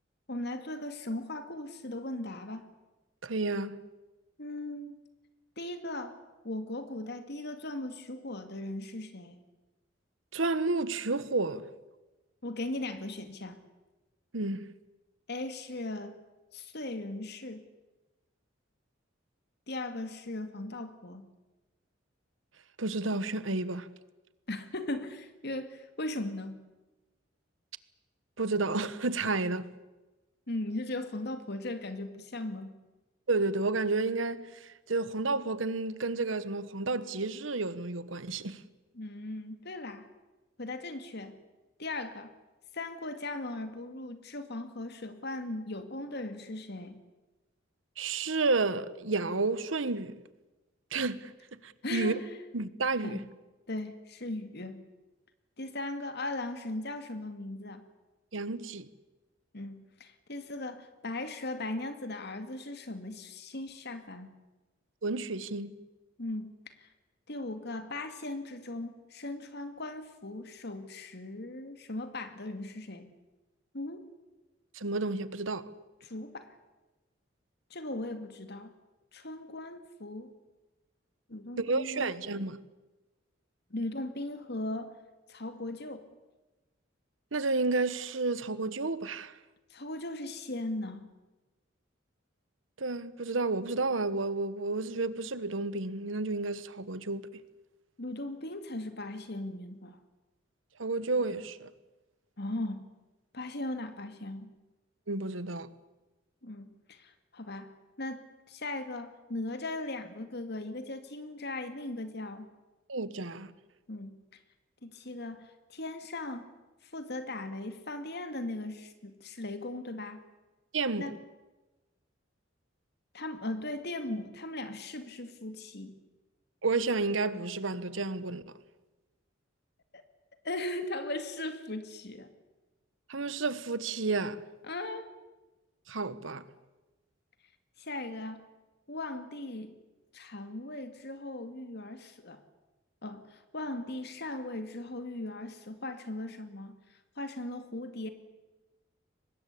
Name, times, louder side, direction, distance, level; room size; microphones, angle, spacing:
voice 1, 0.3-2.7 4.4-5.0 5.6-6.1 6.4-9.4 12.4-13.6 15.3-16.2 16.5-17.6 19.7-21.3 24.5-26.6 30.5-32.8 38.9-40.1 40.6-41.4 41.8-42.3 42.7-47.0 51.8-52.3 53.0-53.2 53.7-54.8 55.6-57.8 59.5-64.3 66.2-66.9 67.3-73.1 73.7-74.1 76.0-76.5 77.7-78.7 79.1-80.3 81.3-82.1 83.7-85.0 85.3-86.0 89.7-91.1 98.0-100.0 102.4-102.9 103.3-104.5 106.4-112.5 113.9-114.2 114.8-116.5 116.8-120.2 121.0-121.1 123.1-126.0 129.9-130.0 130.4-132.3 134.6-135.1 137.8-138.4 138.9-139.7 140.1-142.4 143.0-146.8 147.2-148.1, left 2 dB, 60° left, 2.3 m, -38 dB
voice 2, 3.2-3.8 10.3-11.6 14.3-14.6 22.8-23.9 28.4-29.7 33.3-38.6 48.0-50.1 50.9-51.3 51.6-52.1 52.5-53.2 58.3-58.9 65.0-65.8 74.7-75.7 81.6-82.6 87.3-89.4 92.8-97.3 100.8-101.7 105.1-105.7 112.9-113.5 120.7-121.2 126.6-128.4 133.1-134.4 135.9-136.4, right 3 dB, 85° right, 1.2 m, -31 dB
24.0 x 20.5 x 8.5 m
head